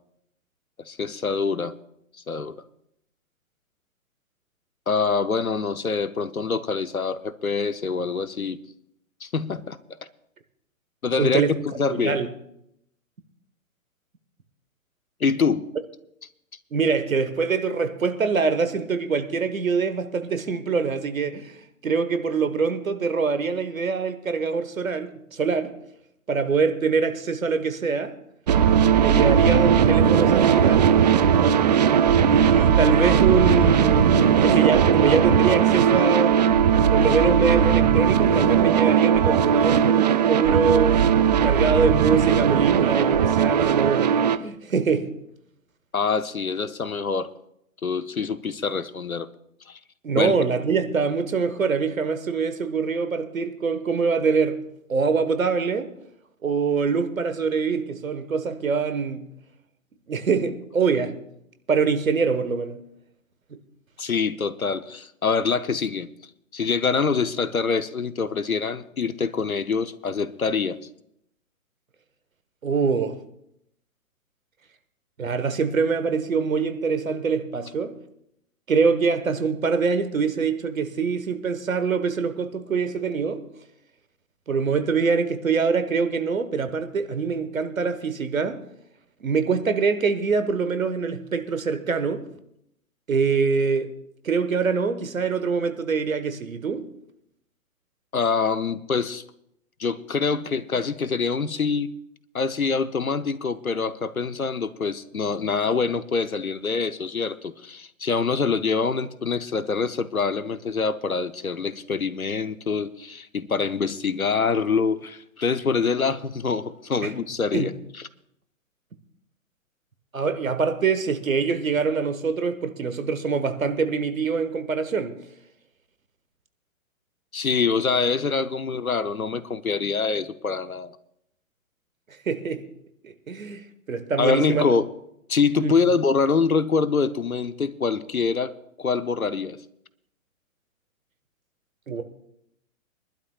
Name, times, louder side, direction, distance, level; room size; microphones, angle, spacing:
voice 1, 0.9-1.7 2.3-2.6 4.9-8.6 9.2-9.8 11.0-12.2 15.2-15.6 45.9-47.3 47.8-49.3 49.7-49.8 50.1-50.4 64.0-66.1 66.5-70.8 98.1-99.2 99.8-101.9 102.3-118.0 127.3-131.0 134.2-134.9 135.3-139.6, left 5 dB, 90° left, 0.8 m, -25 dB
voice 2, 11.2-12.3 16.7-21.6 21.8-25.7 26.3-28.1 28.9-31.0 32.3-34.2 34.4-36.3 36.9-41.0 41.4-45.1 50.0-54.6 54.9-55.9 56.4-59.2 60.1-61.1 61.7-62.8 63.5-63.6 72.6-73.2 75.2-78.0 78.7-83.4 84.5-88.6 89.2-92.3 93.1-93.9 94.2-96.8 117.0-117.1 117.5-117.7 120.1-125.2 132.3-132.6 133.0-134.7 135.6-135.7 141.9-142.0, right 5 dB, 75° right, 1.3 m, -24 dB
sound 1, 28.5-44.4, right 8 dB, 35° right, 0.4 m, -18 dB
24.5 x 12.0 x 2.3 m
figure-of-eight pair, 115°, 41 cm